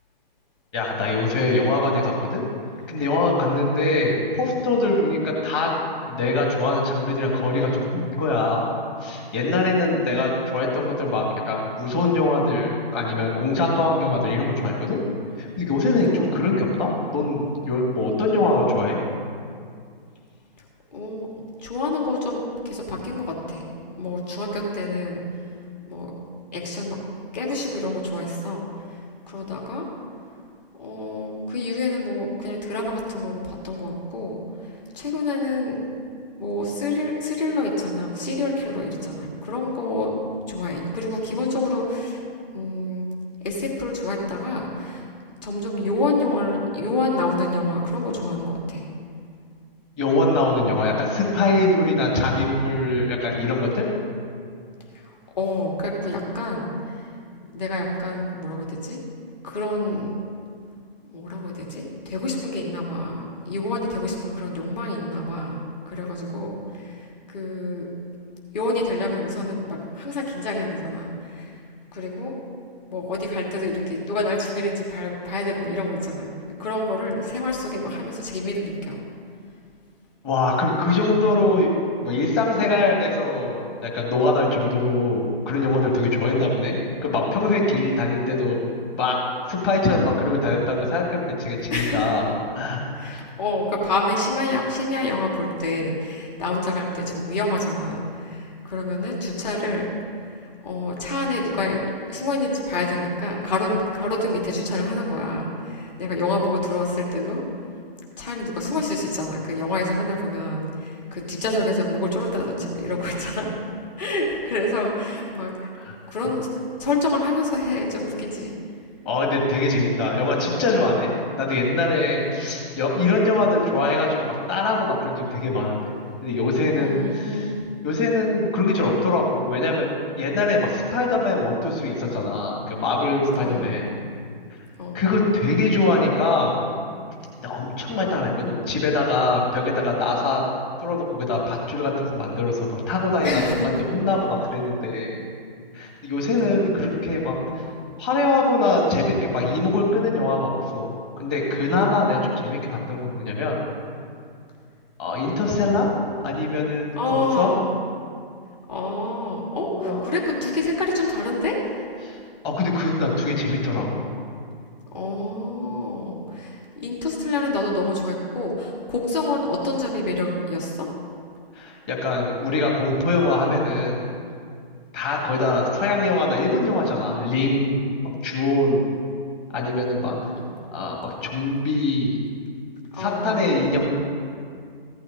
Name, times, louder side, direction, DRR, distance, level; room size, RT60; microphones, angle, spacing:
voice 1, 0.7-2.4 2.9-5.8 6.1-8.7 9.0-15.0 15.4-19.0 50.0-53.9 80.2-81.7 82.0-88.6 88.9-89.2 89.5-93.2 115.8-115.9 119.1-125.9 126.2-127.5 127.8-129.9 130.2-133.9 134.9-136.6 137.4-140.4 140.8-145.2 145.7-147.6 148.0-150.9 151.2-153.6 155.0-155.9 156.2-157.0 157.4-157.5 159.7-160.1 162.0-162.2 162.4-164.0 171.5-174.1 174.9-178.9 179.5-180.2 180.7-182.2 182.9-183.9, left 2 dB, 25° left, -2 dB, 2.1 m, -23 dB
voice 2, 16.1-16.4 20.9-21.3 21.6-22.4 22.6-23.7 24.0-25.2 25.9-26.1 26.5-27.0 27.3-29.0 29.3-29.9 30.8-35.8 36.4-40.1 40.5-42.2 42.5-43.1 43.4-45.1 45.4-48.8 54.9-57.1 57.5-59.0 59.4-60.1 61.0-67.9 68.5-71.6 71.9-72.3 72.9-79.0 91.7-92.1 92.9-99.9 100.4-101.8 102.1-107.4 108.2-113.5 114.0-115.7 116.1-116.5 116.8-118.6 126.7-127.5 133.4-133.7 134.8-135.0 143.2-143.7 146.4-146.8 157.0-157.7 158.7-161.9 164.9-170.9 183.0-183.5, left 2 dB, 45° left, -2 dB, 2.7 m, -27 dB
15.5 x 8.6 x 3.9 m, 2.2 s
figure-of-eight pair, 140°, 30 cm